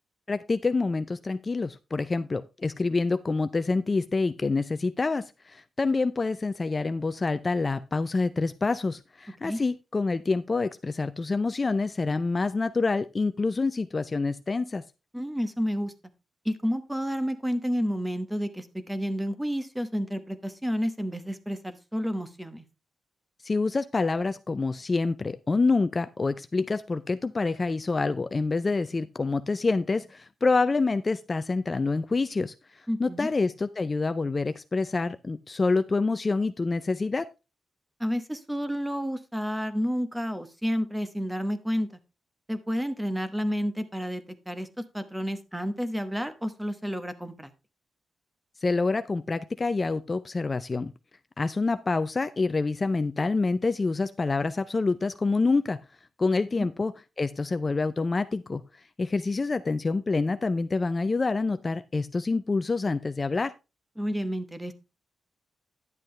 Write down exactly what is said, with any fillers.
Practica en momentos tranquilos, por ejemplo, escribiendo cómo te sentiste y qué necesitabas. También puedes ensayar en voz alta la pausa de tres pasos. Ok. Así, con el tiempo, expresar tus emociones será más natural incluso en situaciones tensas. Mm, eso me gusta. ¿Y cómo puedo darme cuenta en el momento de que estoy cayendo en juicios o interpretaciones en vez de expresar solo emociones? Si usas palabras como siempre o nunca o explicas por qué tu pareja hizo algo en vez de decir cómo te sientes, probablemente estás entrando en juicios. Ujú. Notar esto te ayuda a volver a expresar mm, solo tu emoción y tu necesidad. A veces solo usar nunca o siempre sin darme cuenta. ¿Se puede entrenar la mente para detectar estos patrones antes de hablar o solo se logra con práctica? Se logra con práctica y autoobservación. Haz una pausa y revisa mentalmente si usas palabras absolutas como nunca. Con el tiempo, esto se vuelve automático. Ejercicios de atención plena también te van a ayudar a notar estos impulsos antes de hablar. Oye, me interesa.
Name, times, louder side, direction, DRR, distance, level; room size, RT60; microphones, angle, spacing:
voice 1, 0.3-14.8 23.4-37.3 48.6-50.9 51.4-55.8 56.2-63.5, left 3 dB, 30° left, 12 dB, 0.4 m, -27 dB
voice 2, 15.1-15.9 16.4-22.6 32.9-33.3 38.0-41.9 42.5-44.7 44.9-47.5 56.6-56.7 64.0-64.7, equal, 5° right, 11 dB, 1.1 m, -30 dB
10.5 x 7.7 x 3.2 m, 0.27 s
cardioid pair, 85°, 0 cm